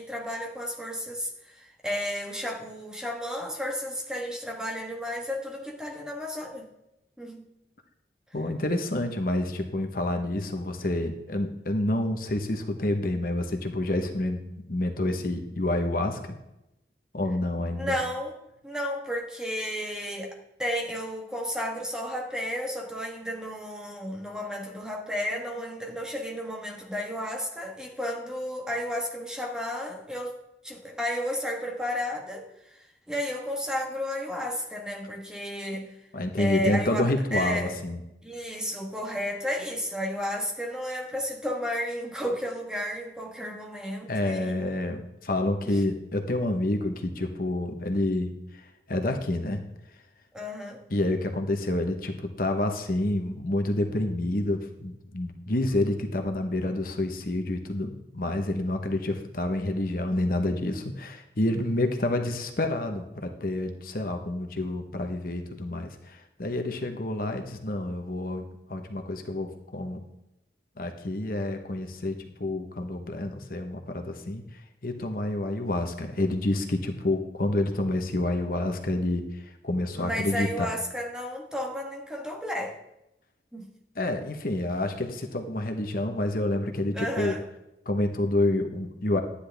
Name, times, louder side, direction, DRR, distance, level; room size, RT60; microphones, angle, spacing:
voice 1, 0.0-6.7 7.2-7.4 17.7-18.3 18.6-30.3 30.6-32.5 32.7-35.9 36.4-37.7 38.2-44.7 45.6-45.8 50.3-50.8 80.0-82.8 83.5-83.7 86.9-87.4, equal, 5° right, 0 dB, 1.3 m, -33 dB
voice 2, 8.3-14.4 14.7-16.3 17.1-17.9 36.1-38.0 43.4-43.6 44.1-48.3 48.9-49.6 50.9-70.0 70.8-74.4 74.8-80.7 84.0-87.4 87.9-89.2, left 1 dB, 55° left, 5 dB, 1.1 m, -28 dB
12.0 x 9.9 x 3.5 m, 0.90 s
head